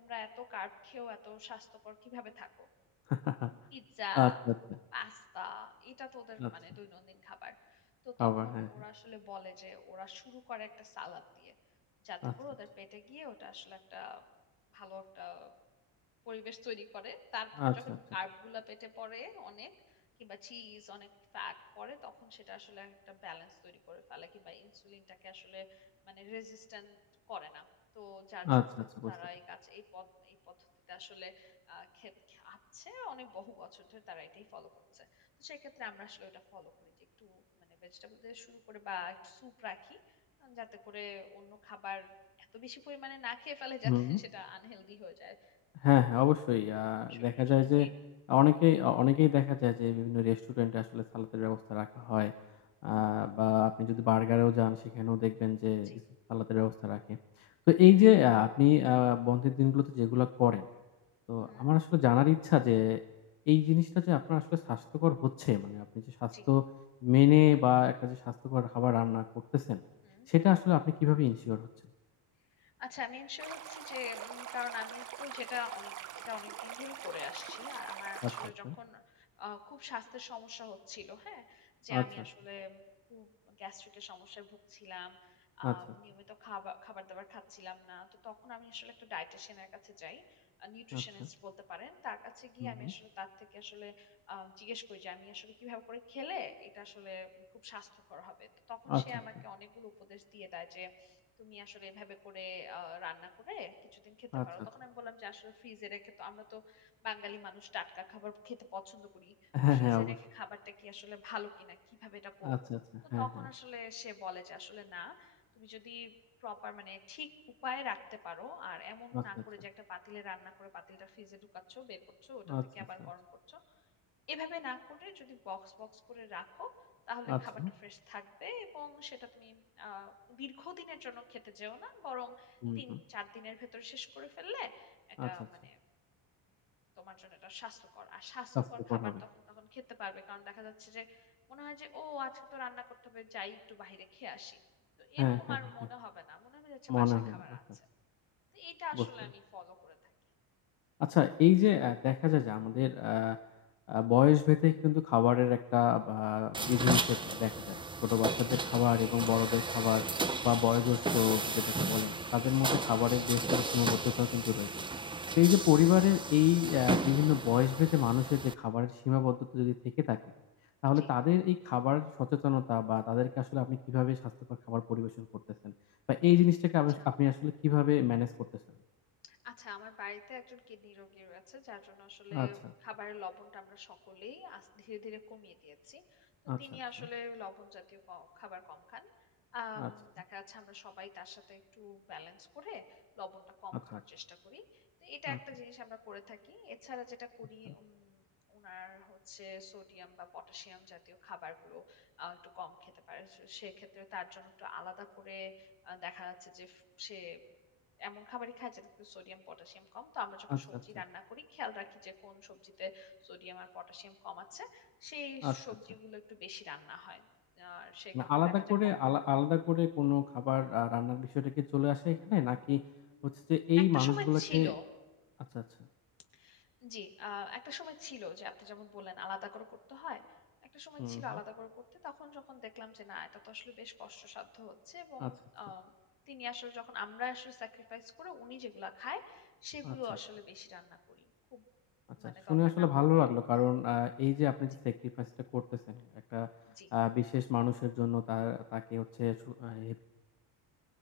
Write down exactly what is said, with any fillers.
তোমরা এত কার্ব খেয়েও এত স্বাস্থ্যকর কিভাবে থাকো? পিজ্জা, আচ্ছা, আচ্ছা। পাস্তা এটা তো ওদের মানে আচ্ছা। দৈনন্দিন খাবার। তো আবার তখন হ্যাঁ, হ্যাঁ। ওরা আসলে বলে যে ওরা শুরু করে একটা সালাদ দিয়ে। যাতে করে আচ্ছা, ওদের আচ্ছা। পেটে গিয়ে ওটা আসলে একটা ভালো একটা পরিবেশ তৈরি করে। তারপর আচ্ছা, যখন আচ্ছা। কার্ব গুলা পেটে পড়ে অনেক কিংবা চিজ অনেক ফ্যাট পড়ে তখন সেটা আসলে একটা ব্যালেন্স তৈরি করে ফেলে কিংবা ইনসুলিনটাকে আসলে মানে রেজিস্ট্যান্ট করে না। তো যার জন্য আচ্ছা, আচ্ছা বুঝতে তারা এই কাজ এই পদ এই পদ্ধতিতে আসলে আ খে খাচ্ছে অনেক বহু বছর ধরে তারা এটাই ফলো করছে। তো সেক্ষেত্রে আমরা আসলে ওটা ফলো করি যে একটু মানে ভেজিটেবল দিয়ে শুরু করে বা একটু স্যুপ রাখি। আ যাতে করে অন্য খাবার এত বেশি পরিমাণে না খেয়ে ফেলে যাতে হুম। সেটা আনহেলথি হয়ে যায়। হ্যাঁ, হ্যাঁ অবশ্যই। আ দেখা শরীরের যায় জন্য যে জি। অনেকেই অ অনেকেই দেখা যায় যে বিভিন্ন রেস্টুরেন্টে আসলে সালাতের ব্যবস্থা রাখা হয়। আ বা আপনি যদি বার্গারেও যান সেখানেও দেখবেন যে জি। কিছু সালাতের ব্যবস্থা রাখে। তো এই যে আ আপনি আ বন্ধের দিনগুলোতে যেগুলা করেন, তো হুম। আমার আসলে জানার ইচ্ছা যে এই জিনিসটা যে আপনার আসলে স্বাস্থ্যকর হচ্ছে মানে আপনি যে জি। স্বাস্থ্য মেনে বা একটা যে স্বাস্থ্যকর খাবার রান্না করতেছেন, হুম। সেটা আসলে আপনি কিভাবে এনশিওর হচ্ছেন? আচ্ছা আমি এনশিওর হচ্ছি যে উম কারণ আমি তো যেটা অনেক এটা অনেকদিন ধরেই করে আসছি। আর আমার আচ্ছা, আসলে আচ্ছা। যখন আ খুব স্বাস্থ্যের সমস্যা হচ্ছিল, হ্যাঁ? যে আমি আচ্ছা। আসলে খুব গ্যাস্ট্রিক এর সমস্যায় ভুগছিলাম। আ আচ্ছা। নিয়মিত খাবা খাবার-দাবার খাচ্ছিলাম না। তো তখন আমি আসলে একটা ডায়েটিশিয়ান এর কাছে যাই। আ আচ্ছা। নিউট্রিশনিস্ট বলতে পারেন। তার কাছে গিয়ে হুম, আমি হুম। আসলে তার থেকে আসলে আ জিজ্ঞেস করি যে আমি আসলে কিভাবে করে খেলে এটা আসলে খুব স্বাস্থ্যকর হবে। তো তখন সে আচ্ছা, আচ্ছা। আমাকে অনেকগুলো উপদেশ দিয়ে দেয় যে, "তুমি আসলে এভাবে করে আ রান্না করে কিছুদিন খেতে পারো।" আচ্ছা, তখন আচ্ছা। আমি বললাম যে, "আসলে ফ্রিজে রেখে তো আমরা তো বাঙালি মানুষ টাটকা খাবার খেতে পছন্দ করি। তো হ্যাঁ, হ্যাঁ ফ্রিজে রেখে অবশ্যই। খাবারটা কি আসলে ভালো কিনা? কিভাবে এটা করব?" আচ্ছা, আচ্ছা। তো হ্যাঁ, তখন হ্যাঁ। আসলে সে বলে যে, "আসলে না, তুমি যদি প্রপার মানে ঠিক উপায়ে রাখতে পারো। আর এমন না আচ্ছা, করে আচ্ছা। যে একটা পাতিলে রান্না করে পাতিলটা ফ্রিজে ঢুকাচ্ছ, বের করছ, ওটা থেকে আচ্ছা, আবার আচ্ছা। গরম করছ। এভাবে না করে যদি বক্স, বক্স করে রাখো তাহলে আচ্ছা। খাবারটা ফ্রেশ থাকবে এবং সেটা তুমি আ দীর্ঘদিনের জন্য খেতে যেও না। বরং হুম, তিন হুম। চার দিনের ভেতরে শেষ করে ফেললে এটা আচ্ছা, আচ্ছা। মানে তোমার জন্য এটা স্বাস্থ্যকর। আর স্বাস্থ্যকর স্বাস্থ্যকর খাবার হবে। তখন, তখন খেতে পারবে। কারণ দেখা যাচ্ছে যে মনে হয় যে, "ও আজকে তো রান্না করতে হবে, যাই একটু বাহিরে খেয়ে আসি।" তো হ্যাঁ, এরকম হ্যাঁ, আর হ্যাঁ, হ্যাঁ। মনে হবে না। মনে হবে যে আচ্ছা মনে বাসায় হবে না। খাবার আচ্ছা, আছে। আচ্ছা। তো এটা আসলে বুঝতে আমি ফলো করে থাকি। আচ্ছা এই যে অ্যা দেখা যায় যে আমাদের আ আ বয়সভেদে কিন্তু খাবারের একটা বা বিধিনিষেধ দেখা যায়। ছোট বাচ্চাদের খাবার এবং বড়দের খাবার বা বয়োজ্যেষ্ঠ যেটাকে বলেন, তাদের মধ্যে খাবারের বেশ কিছু সীমাবদ্ধতাও কিন্তু রয়েছে। তো এই যে পরিবারের এই অ্যা বিভিন্ন বয়সভেদে মানুষের যে খাবারের সীমাবদ্ধতা যদি থেকে থাকে, তাহলে জি। তাদের এই খাবার সচেতনতা বা তাদেরকে আসলে আপনি কিভাবে স্বাস্থ্যকর খাবার পরিবেশন করতেছেন? বা এই জিনিসটাকে আবেস আচ্ছা। আপনি আসলে কিভাবে ম্যানেজ করতেছেন? আচ্ছা, আমার বাড়িতে একজন কিডনি রোগী রয়েছে। যার জন্য আসলে আচ্ছা, খাবারের লবণটা আমরা সকলেই আস ধীরে, ধীরে কমিয়ে দিয়েছি। তো আচ্ছা, তিনি আচ্ছা, আসলে লবণ জাতীয় ক খাবার কম খান। আম আচ্ছা, দেখা যাচ্ছে আমরা সবাই তার সাথে একটু ব্যালেন্স করে লবণটা কম আচ্ছা, খাওয়ার চেষ্টা করি। তো এটা একটা আচ্ছা, জিনিস আমরা করে থাকি। এছাড়া যেটা করি আচ্ছা, উম উনার হচ্ছে সোডিয়াম বা পটাশিয়াম জাতীয় খাবারগুলো আ একটু কম খেতে পারে। সে সেক্ষেত্রে তার জন্য একটু আলাদা করে আ দেখা যাচ্ছে যে ফ সে এমন খাবারই খায় যেটাতে সোডিয়াম, পটাশিয়াম কম। তো আমরা যখন আচ্ছা, সবজি আচ্ছা, রান্না করি খেয়াল রাখি যে কোন সবজিতে সোডিয়াম আর পটাশিয়াম কম আছে। সেই আচ্ছা, আচ্ছা। সবজিগুলো একটু বেশি রান্না হয়। আর না সেক্ষেত্রে আলাদা দেখা যায় করে কম আলা আলাদা করে কোনো খাবার আ রান্নার বিষয়টা কি চলে আসে এখানে? নাকি হচ্ছে যে এই একটা সময় মানুষগুলোকে ছিল আচ্ছা, আচ্ছা, জি, আ একটা সময় ছিল যে আপনি যেমন বললেন আলাদা করে করতে হয়। একটা সময় হুম, ছিল হুম, আলাদা করে করতে। তখন যখন দেখলাম যে না এটা তো আসলে বেশ কষ্টসাধ্য হচ্ছে এবং আচ্ছা, আ আচ্ছা, তিনি আসলে যখন আমরা আসলে স্যাক্রিফাইস করে উনি যেগুলা খায় সেগুলো আচ্ছা, আচ্ছা। আসলে বেশি রান্না করি। খুব আচ্ছা, মানে শুনে দরকার না আসলে ভালো পড়লে লাগলো। কারণ আ এই যে আপনি যে জি, স্যাক্রিফাইস টা করতেছেন, একটা জি, আ বিশেষ মানুষের জন্য তা তাকে হচ্ছে সু আ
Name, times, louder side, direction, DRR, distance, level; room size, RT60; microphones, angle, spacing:
voice 1, 0.0-2.7 3.5-4.4 4.9-11.5 12.0-14.2 14.7-15.5 16.3-19.7 20.2-21.1 21.3-27.0 27.3-27.6 27.9-28.6 29.1-30.5 30.9-36.9 37.2-37.4 37.8-40.0 40.4-42.1 42.5-45.6 47.1-47.9 52.9-53.3 55.8-56.0 61.4-61.7 66.3-66.5 70.1-70.3 72.6-109.3 109.6-112.7 113.2-116.1 116.4-117.3 117.6-121.4 121.7-122.4 122.7-123.6 124.3-126.7 127.1-135.8 137.0-144.6 145.0-147.9 148.5-150.0 158.5-158.6 163.0-163.2 170.9-171.1 177.0-177.1 179.2-186.3 186.6-189.1 189.5-198.2 198.5-207.4 208.0-217.2 217.6-218.7 220.5-221.2 223.1-223.5 223.8-224.9 226.3-230.2 230.7-231.7 232.0-235.9 236.3-241.2 241.5-241.6 242.2-243.2 243.5-243.6 246.8-246.9, left 8 dB, 55° left, 8 dB, 2.6 m, -46 dB
voice 2, 3.1-3.5 4.1-4.3 6.4-6.5 8.2-8.7 12.2-12.3 17.6-17.7 28.5-28.6 29.0-29.1 43.8-44.2 45.8-47.9 48.3-52.3 52.8-55.9 56.3-60.7 61.3-63.0 63.5-66.6 67.0-69.2 69.5-69.8 70.3-71.7 78.6-78.7 81.9-82.0 85.6-85.7 90.9-91.0 92.6-92.9 98.9-99.0 104.3-104.5 109.5-110.1 112.4-112.8 113.1-113.2 119.1-119.2 122.5-122.6 127.3-127.7 132.6-133.0 135.2-135.3 138.9-139.1 145.2-145.4 146.9-147.3 151.0-153.4 153.9-160.0 160.4-164.7 165.4-170.2 170.8-174.3 174.7-175.3 175.6-175.7 176.1-178.3 182.3-182.7 186.5-186.6 189.8-189.9 215.4-215.5 218.1-222.8 223.2-224.7 225.5-225.6 231.0-231.2 235.2-235.3 239.9-240.0 242.2-245.6 246.3-246.5 246.9-250.0, left 16 dB, 80° left, 11 dB, 1.0 m, -28 dB
Stream, 73.4-78.5, right 11 dB, 40° right, 0.8 m, -44 dB
sound 1, 156.5-168.5, right 3 dB, 10° right, 0.8 m, -35 dB
26.5 x 20.5 x 5.8 m, 1.1 s
cardioid pair, 105°, 48 cm